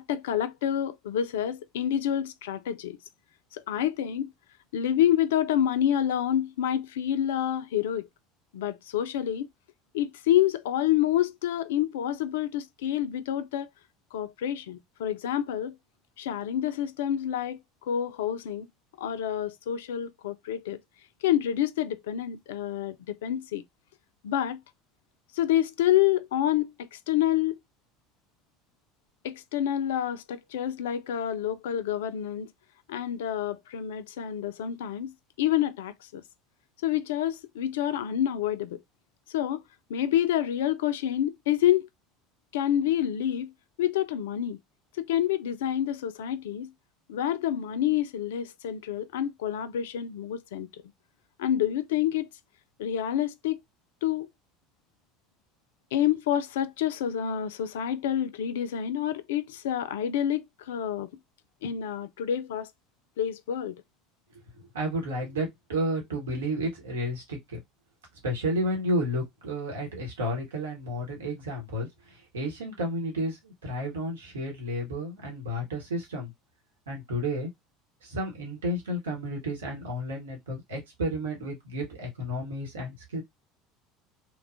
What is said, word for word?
a collective versus individual strategies. So I think living without a money alone might feel uh, heroic, but socially it seems almost uh, impossible to scale without the cooperation. For example, sharing the systems like co-housing or uh, social cooperatives can reduce the dependent, uh, dependency, but so they still on external external uh, structures like uh, local governance and uh, permits and uh, sometimes even a taxes, so which are which are unavoidable. So maybe the real question isn't can we live without money, so can we design the societies where the money is less central and collaboration more central? And do you think it's realistic to aim for such a so- uh, societal redesign, or it's uh, idyllic uh, in uh, today fast paced world? I would like that uh, to believe it's realistic, especially when you look uh, at historical and modern examples. Asian communities thrived on shared labor and barter system, and today some intentional communities and online networks experiment with gift economies and skill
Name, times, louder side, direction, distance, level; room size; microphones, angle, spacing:
voice 1, 0.0-3.0 3.5-4.3 4.7-8.1 8.5-9.5 9.9-13.7 14.1-15.8 16.2-18.7 19.0-20.8 21.2-23.6 24.2-24.6 25.3-27.6 29.2-32.5 32.9-36.2 36.8-38.8 39.3-39.6 39.9-41.9 42.5-43.5 43.8-44.6 45.0-46.7 47.1-50.7 51.4-52.3 52.8-53.6 54.0-54.3 55.9-61.1 61.6-62.7 63.2-63.8, left 11 dB, 70° left, 0.3 m, -28 dB
voice 2, 64.7-67.6 68.2-76.3 76.9-77.5 78.0-83.2, equal, 80° right, 1.1 m, -32 dB
3.1 x 2.2 x 2.4 m
figure-of-eight pair, 70°, 0 cm